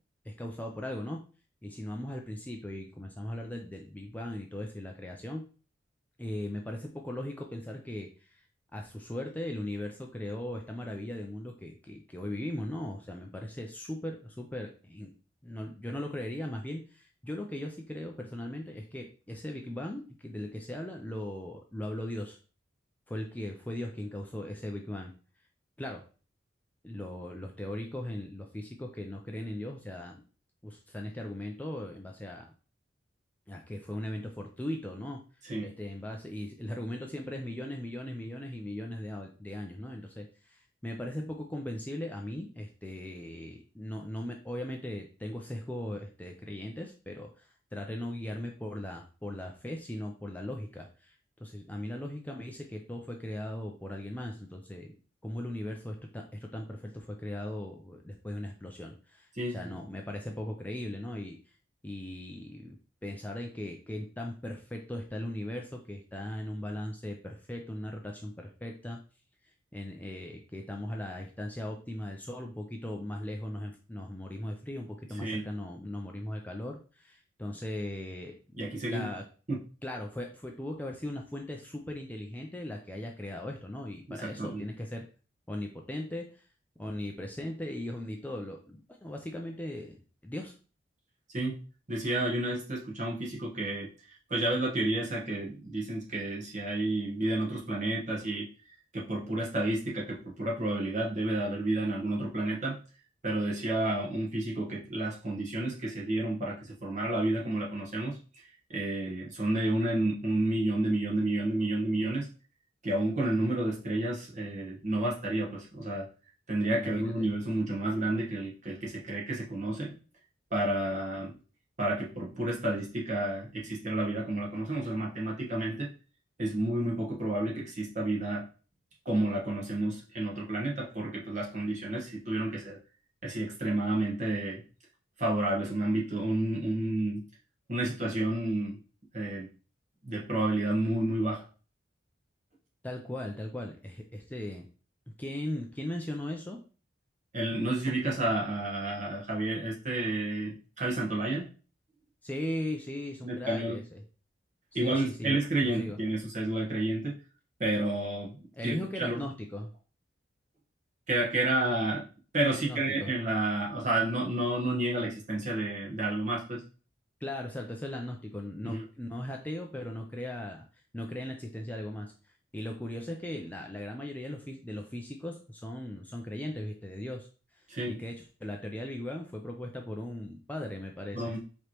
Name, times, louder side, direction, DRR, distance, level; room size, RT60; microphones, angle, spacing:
voice 1, 0.2-1.2 1.6-5.4 6.2-8.4 8.7-15.1 15.4-22.4 23.1-25.1 25.8-26.0 26.8-30.2 30.6-32.5 33.5-35.2 35.6-54.9 55.2-59.3 59.5-61.5 61.8-62.8 63.0-69.0 69.4-79.2 79.8-85.1 85.5-86.5 86.8-90.0 90.2-90.5 116.7-117.3 142.8-144.7 145.2-146.6 152.2-154.0 154.8-156.0 158.6-159.7 162.5-163.1 167.2-172.1 172.5-177.3 177.5-181.4, left 1 dB, 10° left, 1 dB, 0.4 m, -38 dB
voice 2, 59.3-59.8 75.2-75.5 78.6-79.1 79.5-79.6 84.1-84.6 91.3-91.6 91.9-98.5 98.9-102.8 103.2-108.4 108.7-112.3 112.8-116.1 116.5-119.9 120.5-121.3 121.8-125.9 126.4-128.4 129.0-132.8 133.2-134.6 135.2-137.2 137.7-138.8 139.1-139.5 140.0-141.4 147.3-151.5 153.2-153.8 154.7-157.1 157.6-159.2 161.1-162.1 162.3-166.6 168.6-168.8 177.7-178.0 181.1-181.4, right 1 dB, 40° right, -3 dB, 1.3 m, -30 dB
4.9 x 3.0 x 3.0 m, 0.36 s
head